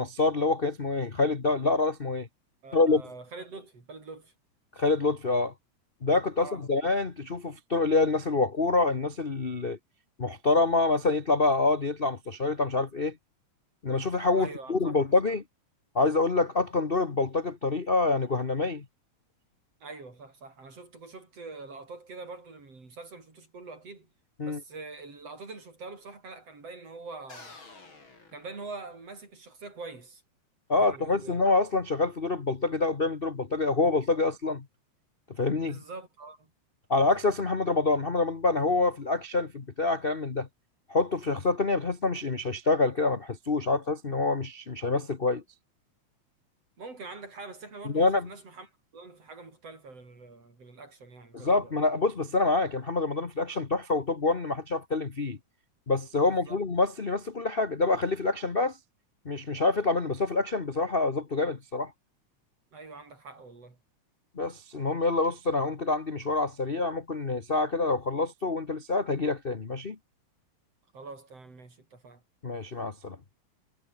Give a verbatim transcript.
نصار اللي هو كان اسمه ايه، خالد ده الاقرع ده اسمه ايه؟ طارق لطفي. آه خالد لطفي، خالد لطفي. خالد لطفي اه. ده كنت اصلا اه. زمان تشوفه في الطرق اللي هي الناس الوقوره، الناس المحترمه، مثلا يطلع بقى قاضي، يطلع مستشار، يطلع مش عارف ايه. لما اشوف الحقوق في ايوه الدور صح. البلطجي، عايز اقول لك اتقن دور البلطجي بطريقه يعني جهنميه. ايوه صح صح، انا شفت شفت لقطات كده برضو من المسلسل، ما شفتوش كله اكيد. مم. بس اللقطات اللي شفتها له بصراحه كان لا كان باين ان هو كان باين ان هو ماسك الشخصيه كويس. اه يعني تحس ان ال... هو اصلا شغال في دور البلطجي ده، وبيعمل دور البلطجي، او هو بلطجي اصلا. انت فاهمني؟ بالظبط اه. على عكس اصلا محمد رمضان. محمد رمضان بقى، أنا هو في الاكشن في البتاع كلام من ده، حطه في شخصيه تانية بتحس انه مش مش هيشتغل كده، ما بحسوش، عارف، تحس ان هو مش مش هيمثل كويس. ممكن عندك حاجه، بس احنا برضو ما انا شفناش محمد رمضان في حاجه مختلفه غير غير الاكشن يعني لغايه بالظبط، ما دلوقتي. انا بص، بس انا معاك يا محمد رمضان في الاكشن تحفه وتوب واحد، ما حدش عارف يتكلم فيه. بس هو المفروض بالظبط. الممثل يمثل كل حاجه، ده بقى خليه في الاكشن بس، مش مش عارف يطلع منه، بس هو في الاكشن بصراحه ظبطه جامد الصراحه. ايوه عندك حق والله. بس المهم يلا، بص انا هقوم كده، عندي مشوار على السريع، ممكن ساعه كده لو خلصته وانت لسه قاعد هجيلك تاني، ماشي؟ خلاص تمام ماشي اتفقنا. ماشي، مع السلامه.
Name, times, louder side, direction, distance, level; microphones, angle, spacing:
voice 1, 0.0-2.3 2.7-3.0 4.8-5.5 6.0-9.8 10.2-13.2 13.8-15.4 15.9-18.8 24.4-24.6 30.7-34.6 35.3-35.8 36.9-40.5 40.9-45.4 47.8-48.3 51.3-55.4 55.9-58.8 59.2-61.9 64.3-70.0 72.4-73.2, left 3 dB, 60° left, 0.5 m, -26 dB
voice 2, 2.6-4.3 6.4-6.7 14.4-15.1 19.8-24.1 24.4-27.6 28.3-30.2 30.7-31.4 35.6-36.5 46.8-48.7 48.9-51.7 56.2-56.6 62.7-63.8 70.9-72.2, right 3 dB, 55° right, 7.1 m, -44 dB
sound 1, 27.3-29.2, left 3 dB, 40° left, 5.8 m, -50 dB
omnidirectional pair, 3.4 m